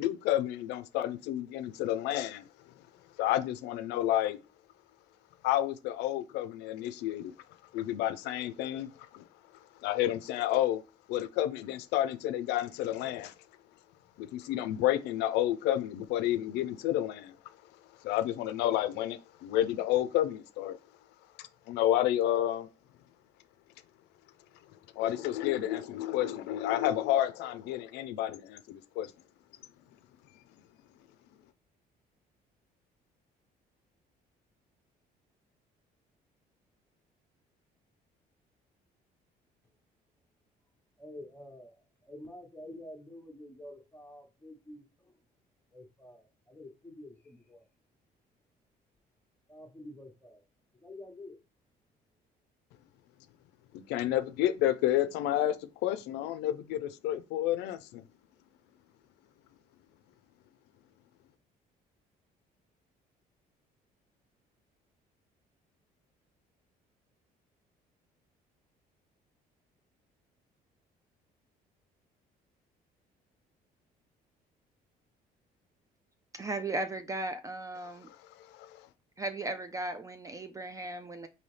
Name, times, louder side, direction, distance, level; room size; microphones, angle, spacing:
voice 1, 0.0-2.5 3.2-4.4 5.4-7.3 7.7-9.2 9.8-10.8 11.1-13.3 14.2-17.3 18.0-20.8 21.4-22.7 25.0-29.1 53.7-55.6 55.8-58.0 78.1-78.8, left 13 dB, 90° left, 0.4 m, -30 dB
voice 2, 41.0-41.7 42.1-44.8 45.7-47.6 49.5-50.4 50.8-51.4, left 1 dB, 10° left, 0.9 m, -48 dB
voice 3, 76.3-78.1 79.2-81.3, right 2 dB, 20° right, 0.3 m, -36 dB
4.1 x 2.7 x 3.2 m
cardioid pair, 110°, 17 cm